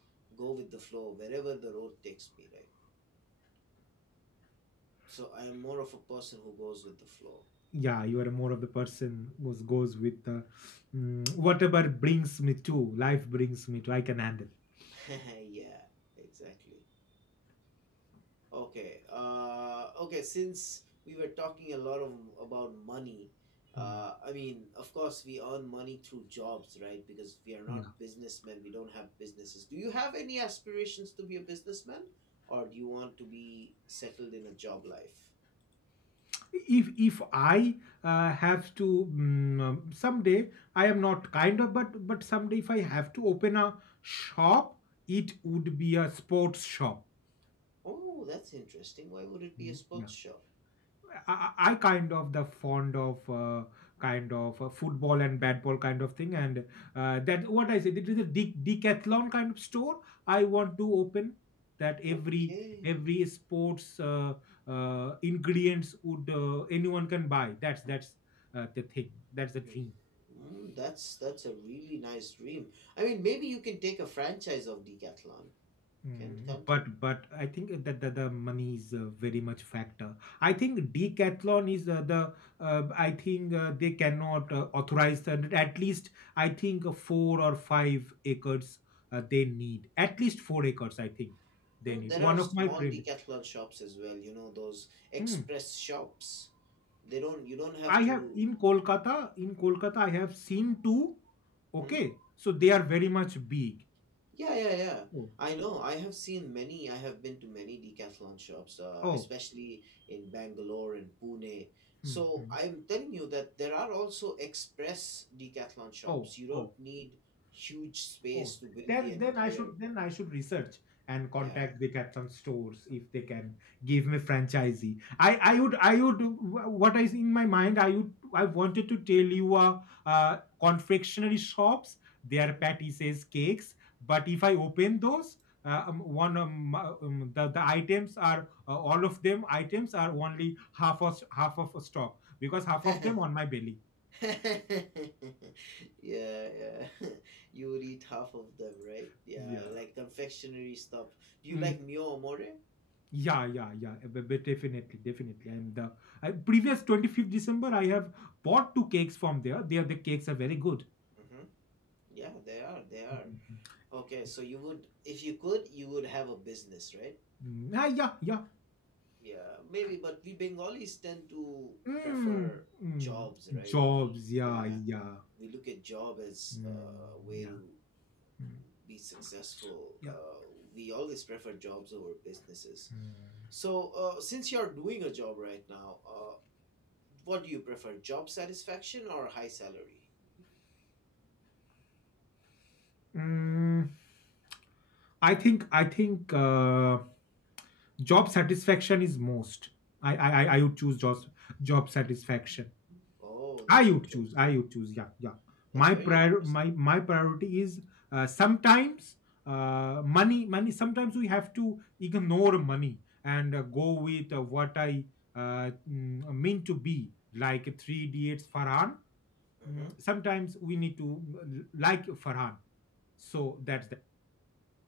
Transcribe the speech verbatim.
go with the flow wherever the road takes me, right? So I am more of a person who goes with the flow. Yeah, you are more of the person who goes with the mm, whatever brings me to life brings me to I can handle. Yeah, exactly. Okay. Uh, okay. Since we were talking a lot of, about money, Mm, uh, I mean, of course, we earn money through jobs, right? Because we are yeah. not businessmen. We don't have businesses. Do you have any aspirations to be a businessman, or do you want to be settled in a job life? if if I uh, have to mm, um, someday, I am not kind of, but but someday if I have to open a shop, it would be a sports shop. Oh, that's interesting. Why would it be a Mm, sports yeah. shop? I, I I kind of the fond of uh, kind of uh, football and bat ball kind of thing, and uh, that what I said, it is a de- decathlon kind of store. I want to open that every Okay. every sports uh, uh, ingredients would uh, anyone can buy. That's that's uh, the thing. That's the dream. Mm, that's that's a really nice dream. I mean, maybe you can take a franchise of Decathlon. Can Mm, can't you? but but I think that the, the money is uh, very much factor. I think decathlon is uh, the uh, I think uh, they cannot uh, authorize that at least I think uh, four or five acres uh, they need at least four acres I think they No, need. there are One of my small friend. Decathlon shops as well. You know those Hmm. express shops. They don't. You don't have I have to. in Kolkata in Kolkata I have seen two. Hmm? Okay, so they are very much big. Yeah, yeah, yeah. Oh, I know. I have seen many. I have been to many decathlon shops, uh, oh. especially in Bangalore and Pune. Hmm, So hmm. I'm telling you that there are also express decathlon Oh, shops. You don't oh. need huge space Oh, to build the then then I entire. should then I should research and Yeah. contact the Decathlon stores if they can give me franchisee. I I would I would what is in my mind. I would I wanted to tell you uh, uh confectionery shops. Their patty says cakes, but if I open those. Uh, um, one um, uh, um, the, the items are uh, all of them items are only half of half of a stock because half of them on my belly. Yeah, yeah. You would eat half of them, right? Yeah, Yeah. like confectionery stuff. Do you like mio amore? Yeah, yeah, yeah. uh, But but definitely, definitely. And the I, previous twenty-fifth December, I have bought two cakes from there. There, the cakes are very good. Mm-hmm. Yeah, they are. They are. Mhm. Okay, so you would, if you could, you would have a business, right? Mm, ah, yeah, yeah. Yeah, maybe, but we Bengalis tend to Mm, prefer mm. jobs, right? We, Jobs, yeah, yeah, yeah. we look at job as Mm, a way yeah. to Mm, be successful. yeah. Uh, we always prefer jobs over businesses. Mm. So, uh, since you're doing a job right now, uh, what do you prefer, job satisfaction or high salary? Mm, I think I think uh, job satisfaction is most. I I I I would choose job job satisfaction. Oh, I that's would choose. I interesting. would choose. Yeah, yeah. That's My very prior, my interesting. my priority is uh, sometimes uh, money. Money. Sometimes we have to ignore money and uh, go with uh, what I uh, mm, mean to be, like three idiots Farhan. Mm, Mm-hmm. Sometimes we need to mm, like Farhan. So that's that.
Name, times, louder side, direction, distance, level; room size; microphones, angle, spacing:
voice 1, 0.3-2.7 5.1-7.4 14.9-15.9 16.2-16.8 18.5-20.8 21.1-23.3 23.7-32.1 32.5-35.2 47.8-50.4 62.1-62.2 62.5-63.1 69.6-69.8 70.3-75.5 76.2-76.8 91.8-96.5 97.0-98.4 101.8-102.0 102.6-102.9 104.3-105.1 105.4-111.7 112.0-117.2 117.5-119.7 121.4-121.7 132.5-132.6 142.8-143.2 144.1-152.6 161.2-161.5 162.1-163.3 163.9-167.2 169.2-172.6 173.0-174.2 174.4-174.8 175.4-177.8 178.6-182.9 183.5-186.4 187.1-190.0 202.5-202.6 202.9-204.2 205.7-206.2 219.6-220.0, right 3 dB, 50° right, 0.7 m, -40 dB
voice 2, 7.7-14.5 14.8-14.9 23.8-23.9 27.7-27.9 36.5-44.7 45.1-47.0 49.6-50.1 51.1-53.7 54.0-60.0 60.3-61.3 61.8-62.5 62.8-64.4 64.7-68.1 68.5-69.1 69.3-69.9 76.0-88.7 89.1-91.3 91.8-93.0 95.2-95.4 97.9-101.2 101.7-102.1 102.4-103.8 105.1-105.2 109.0-109.2 112.0-112.2 116.1-116.7 118.3-118.5 118.9-120.7 121.1-123.5 123.8-131.9 132.3-133.7 134.1-135.3 135.6-142.1 142.4-143.8 149.4-149.7 151.5-151.7 153.1-155.9 156.2-160.8 163.3-163.4 167.4-168.5 171.9-173.2 173.5-175.2 176.6-177.6 178.4-178.6 179.1-179.2 179.6-179.7 180.0-180.2 182.9-183.3 193.1-193.9 195.2-197.1 198.0-199.6 200.0-202.7 203.7-205.4 205.7-207.8 208.1-209.1 209.5-213.0 213.2-215.0 215.3-219.0 219.6-222.6 223.3-223.9, left 5 dB, 45° left, 0.4 m, -30 dB
2.3 x 2.1 x 3.7 m
head